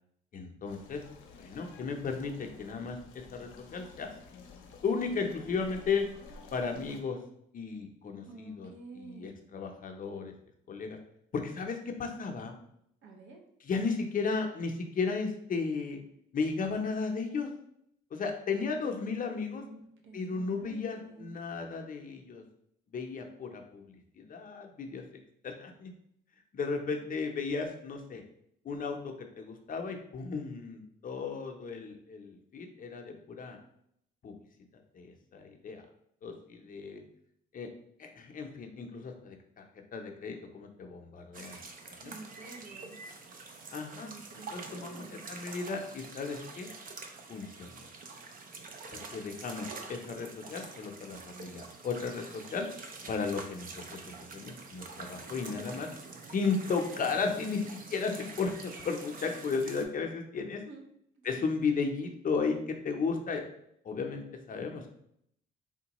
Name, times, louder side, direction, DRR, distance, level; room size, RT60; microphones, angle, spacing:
voice 1, 0.3-1.0 1.4-3.0 3.3-4.1 4.8-6.1 6.5-7.2 7.5-10.3 10.7-11.0 11.3-12.5 13.6-16.0 16.3-17.5 18.1-19.6 20.1-22.4 22.9-25.0 25.4-25.9 26.5-28.2 28.6-33.6 34.2-34.4 34.9-35.8 36.2-37.0 37.5-37.7 38.0-39.6 39.9-41.6 41.9-42.1 43.7-44.1 44.5-46.7 47.3-47.7 48.9-52.7 53.1-54.0 54.3-55.9 56.3-60.6 61.2-63.4 63.8-64.9, left 4 dB, 45° left, 3 dB, 0.6 m, -35 dB
sound 1, 0.7-7.0, left 4 dB, 90° left, 0.5 m, -52 dB
voice 2, 8.3-9.4 13.0-13.4 19.6-21.3 42.0-43.0 44.0-45.3 60.7-60.8 61.3-61.5, right 3 dB, 75° right, 2 dB, 0.7 m, -49 dB
sound 2, 41.3-59.9, right 4 dB, 45° right, 0.5 m, -46 dB
3.7 x 2.2 x 2.9 m, 0.72 s
cardioid pair, 90°, 20 cm